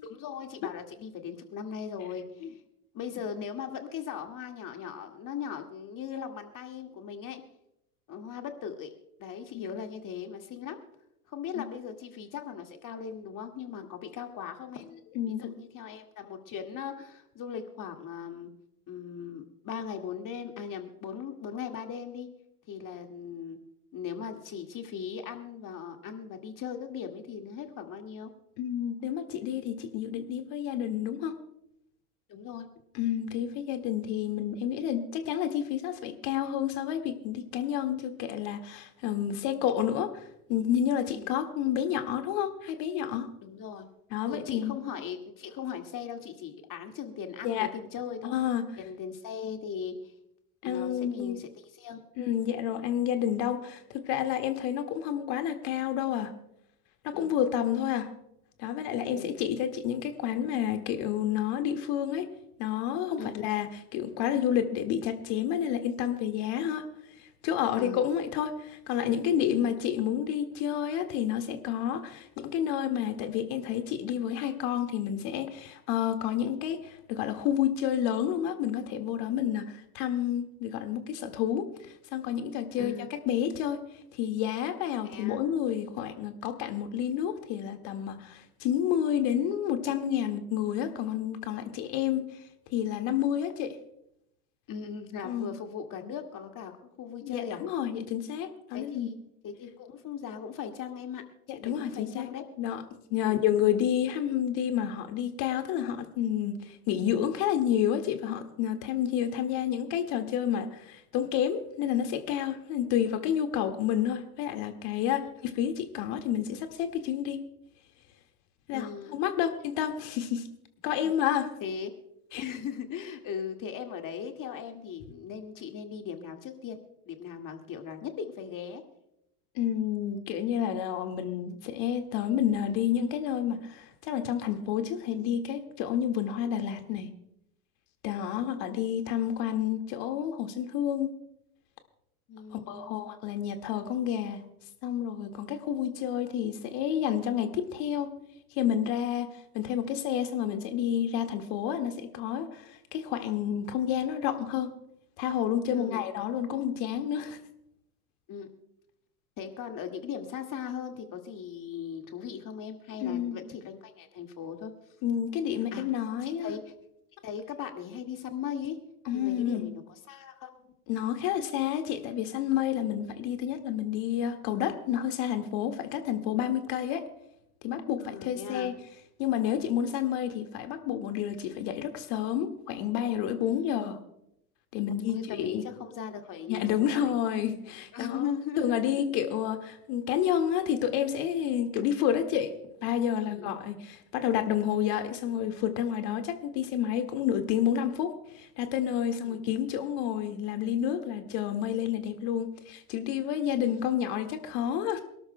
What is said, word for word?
Đúng rồi, chị bảo là chị đi phải đến chục năm nay rồi. Bây giờ nếu mà vẫn cái giỏ hoa nhỏ nhỏ, nó nhỏ như lòng bàn tay của mình ấy, hoa bất tử ấy. Đấy, chị Hiếu là như thế mà xinh lắm. Không biết là bây giờ chi phí chắc là nó sẽ cao lên đúng không? Nhưng mà có bị cao quá không em? Ừ. Ví dụ như theo em là một chuyến ờ, du lịch khoảng uh, ba ngày bốn đêm, à nhầm, bốn bốn ngày ba đêm đi, thì là ừm, nếu mà chỉ chi phí ăn và ăn và đi chơi các điểm ấy thì nó hết khoảng bao nhiêu? Ừm, nếu mà chị đi thì chị dự định đi với gia đình đúng không? Đúng rồi. Ừm, đi với gia đình thì mình em nghĩ là chắc chắn là chi phí nó sẽ phải cao hơn so với việc đi cá nhân, chưa kể là ừm, xe cộ nữa. Ừm, Hình như là chị có bé nhỏ đúng không? Hai bé nhỏ. Đúng rồi. Đó Ừ, vậy chị thì không hỏi chị không hỏi xe đâu, chị chỉ áng chừng tiền ăn với dạ tiền chơi thôi. à, Tiền tiền xe thì nó sẽ mình ăn sẽ tính riêng. ừm, dạ rồi ăn gia đình đông. Thực ra là em thấy nó cũng không quá là cao đâu à. Nó cũng vừa tầm thôi à. Đó với lại là em sẽ chỉ cho chị những cái quán mà kiểu nó địa phương ấy, nó không Ừ. phải là kiểu quá là du lịch để bị chặt chém á, nên là yên tâm về giá ha. Chỗ ở thì Ờ. cũng vậy thôi. Còn lại những cái điểm mà chị muốn đi chơi á, thì nó sẽ có những cái nơi mà tại vì em thấy chị đi với hai con thì mình sẽ ờ, có những cái được gọi là khu vui chơi lớn luôn á, mình có thể vô đó mình à, thăm được gọi là một cái sở thú, xong có những trò Ừ. chơi cho các bé chơi, thì giá vào Thế thì mỗi à? người khoảng à, có cạn một ly nước thì là tầm à, chín mươi đến một trăm ngàn một người á, còn còn lại chị em thì là năm mươi á chị. Ừ, là Ừ. vừa phục vụ cả nước có cả khu vui Dạ chơi đúng à? rồi, dạ chính xác. Đó Thế nên thì thế thì cũng phương giá cũng phải chăng em ạ. dạ Chị đúng thấy rồi cũng chính phải xác. chăng đấy. Đó, nhờ nhiều người đi ham đi mà họ đi cao, tức là họ ừm, nghỉ dưỡng khá là nhiều á chị, và họ à, tham nhiều tham gia những cái trò chơi mà tốn kém nên là nó sẽ cao, nên tùy vào cái nhu cầu của mình thôi, với lại là cái Ừ. à, chi phí chị có thì mình sẽ sắp xếp cái chuyến đi. Nên là không Ừ. mắc đâu, yên tâm, có em mà. Thế ừ, thế em ở đấy theo em thì nên chị nên đi điểm nào trước tiên? Điểm nào mà kiểu là nhất định phải ghé? Ừm, kiểu như là nào mình sẽ tới mình à, đi những cái nơi mà chắc là trong thành phố trước, thì đi các chỗ như vườn hoa Đà Lạt này đó, hoặc là đi tham quan chỗ Hồ Xuân Hương ở bờ Ừ. hồ, hoặc là nhà thờ con gà, xong rồi còn các khu vui chơi thì sẽ dành cho ngày tiếp theo, khi mình ra mình thuê một cái xe xong rồi mình sẽ đi ra thành phố á, nó sẽ có cái khoảng không gian nó rộng hơn, tha hồ luôn, chơi một Ừ. ngày đó luôn cũng không chán nữa. Ừ. Thế còn ở những cái điểm xa xa hơn thì có gì thú vị không em? Hay là vẫn Ừm, chỉ loanh quanh ở thành phố thôi? ừm, cái điểm mà em À, chị nói á, thấy chị thấy các bạn ấy hay đi săn mây ấy thì mấy cái điểm ừm, này nó có xa không? nó khá là xa á chị, tại vì săn mây là mình phải đi, thứ nhất là mình đi ờ, cầu đất, nó hơi xa thành phố, phải cách thành phố ba mươi cây ấy, thì bắt buộc phải Ừ, thuê thế xe. à? Nhưng mà nếu chị muốn săn mây thì phải bắt buộc một điều là chị phải dậy rất sớm, khoảng ba giờ rưỡi bốn giờ để mình di Nguyên tâm lý chắc chuyển. không ra được khỏi Dạ nhà đúng rồi. rồi. Đó, thường là đi kiểu ờ, cá nhân á, thì tụi em sẽ kiểu đi phượt đó chị. Ba giờ là Ừ. gọi, bắt đầu đặt đồng hồ dậy, xong rồi phượt ra ngoài đó, chắc đi xe máy cũng nửa tiếng bốn lăm phút. Ra tới nơi xong rồi Ừ. kiếm chỗ ngồi, làm ly nước là chờ mây lên là đẹp luôn. Chứ đi với gia đình con nhỏ thì chắc khó.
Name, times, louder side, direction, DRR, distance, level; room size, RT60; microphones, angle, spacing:
voice 1, 0.0-2.5 2.9-7.4 8.1-8.9 9.2-10.8 11.3-14.9 15.3-18.5 18.9-22.3 22.7-23.6 23.9-28.3 32.3-32.7 41.1-41.3 43.4-43.9 44.3-48.3 48.8-50.1 50.6-52.0 57.1-57.3 59.2-59.4 63.2-63.3 67.8-68.1 69.6-69.7 82.8-83.1 85.0-85.4 94.7-96.7 97.0-97.6 98.7-99.1 99.4-101.2 101.5-102.5 103.2-103.4 115.2-115.4 118.7-119.2 121.0-121.2 121.6-121.9 122.4-126.8 127.1-128.8 138.1-138.3 142.3-142.9 155.7-156.0 158.3-158.5 159.4-164.7 165.7-165.8 166.2-166.7 167.2-168.8 169.1-170.5 178.0-178.7 183.4-183.6 184.9-187.1 187.9-188.8 193.2-193.5 199.2-199.4 203.6-203.7, left 7 dB, 45° left, 4 dB, 2.0 m, -38 dB
voice 2, 15.2-15.5 28.6-31.4 32.9-40.2 40.5-43.3 44.1-44.8 47.4-47.7 48.2-48.7 50.6-51.4 52.2-56.3 57.0-58.1 58.6-62.3 62.6-66.8 67.4-81.7 82.1-82.9 83.3-83.8 84.1-92.2 92.7-93.8 95.2-95.5 97.2-99.1 101.5-102.3 102.6-102.8 103.1-117.4 118.7-120.5 120.8-121.5 122.3-122.4 129.6-137.1 138.0-141.1 142.5-144.4 144.8-148.1 148.6-149.3 149.5-154.7 155.2-157.4 163.0-163.4 165.0-166.5 169.1-169.7 170.9-177.0 177.6-178.8 179.2-184.0 184.7-185.6 186.5-188.2 188.6-192.5 192.8-205.0, left 10 dB, 60° left, 6 dB, 2.0 m, -30 dB
28.0 x 12.5 x 2.2 m, 0.81 s
hypercardioid pair, 75°, 45 cm